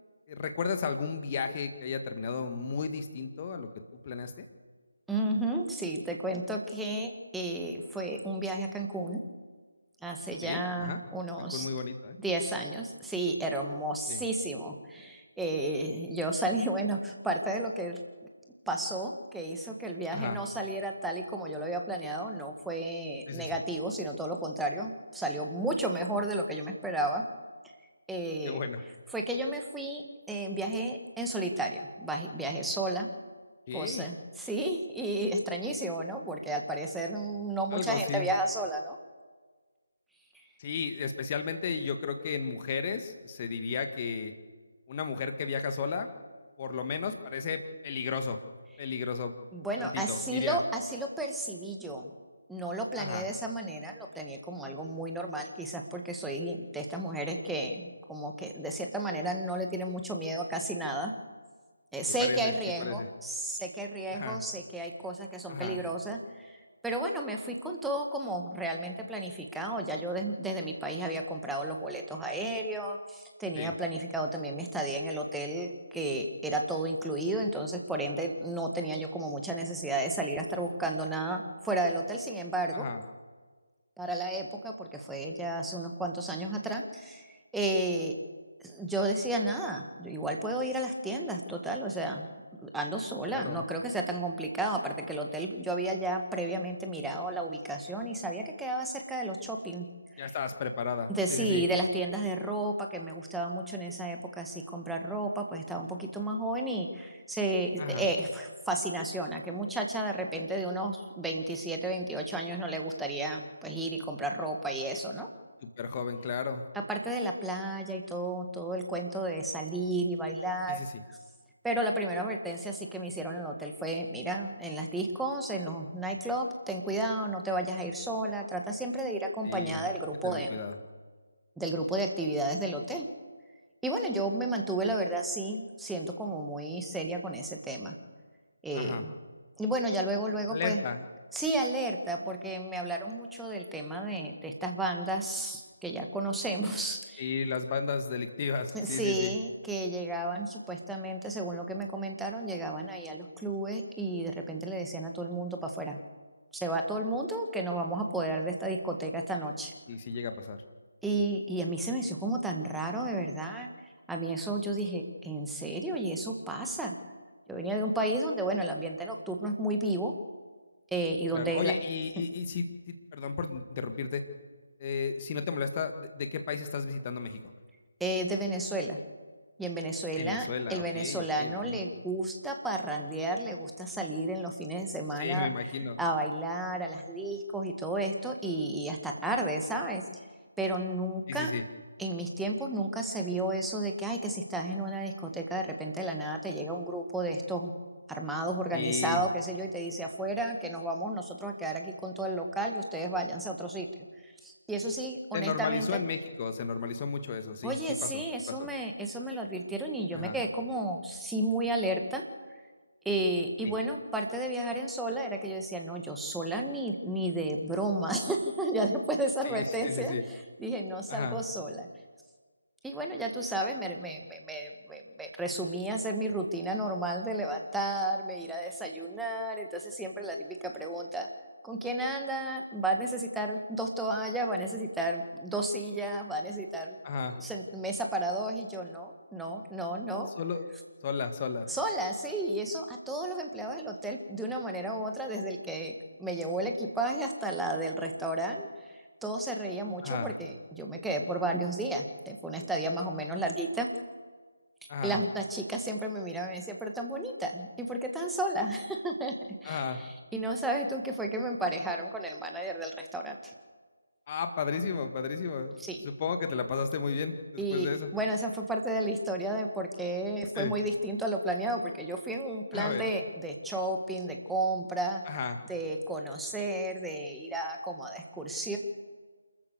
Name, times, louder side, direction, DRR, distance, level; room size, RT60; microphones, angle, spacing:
voice 1, 0.3-3.7 4.0-4.4 10.4-11.0 11.5-12.2 14.1-14.2 20.1-20.4 23.3-23.5 28.4-28.8 33.7-34.0 37.7-38.3 40.6-44.3 44.9-46.1 46.6-48.4 48.8-49.3 49.8-50.6 53.0-53.3 62.2-62.5 62.8-63.1 64.1-64.4 65.5-65.8 73.5-73.7 82.7-83.0 93.3-93.6 100.2-101.6 107.8-108.1 115.6-116.6 120.7-120.9 129.4-129.8 130.2-130.8 138.7-139.0 140.5-141.0 147.2-149.3 159.9-160.6 171.3-174.2 174.8-177.4 180.2-181.7 185.2-186.0 191.3-191.6 198.7-199.2 205.3-208.1 208.5-208.7 210.1-210.4 213.7-213.8 219.5-220.2 221.1-221.4 237.0-237.4 240.1-240.6 241.0-241.7 250.0-250.3 254.9-255.2 259.6-260.0 264.3-265.7 266.0-268.1 270.6-270.7 272.7-273.1 275.3-275.6, left 5 dB, 30° left, 7 dB, 1.8 m, -33 dB
voice 2, 5.1-9.2 10.0-11.7 12.2-18.0 18.7-27.2 28.1-28.6 29.1-33.1 33.7-39.0 49.5-52.1 52.5-61.1 61.9-66.6 66.8-82.9 84.0-87.3 87.5-88.1 88.6-92.3 92.6-99.9 100.1-100.3 101.1-115.3 116.7-120.8 121.6-130.6 131.6-133.1 133.8-138.0 138.6-139.1 139.6-140.8 141.3-147.3 148.7-156.0 156.5-159.7 161.0-163.7 164.1-167.0 167.5-170.1 170.9-171.7 178.0-179.0 179.6-185.5 186.0-190.3 190.6-191.5 192.0-197.7 198.1-203.9 204.2-206.0 207.6-212.2 213.1-221.9 222.8-231.3 231.6-237.0 237.4-240.3 241.7-245.9 246.2-248.7 249.2-253.9 255.0-263.5 265.8-266.0 267.6-275.2 275.7-278.8, right 1 dB, 5° right, 1 dB, 1.8 m, -32 dB
27.5 x 14.0 x 6.7 m, 1.4 s
figure-of-eight pair, 155°, 0 cm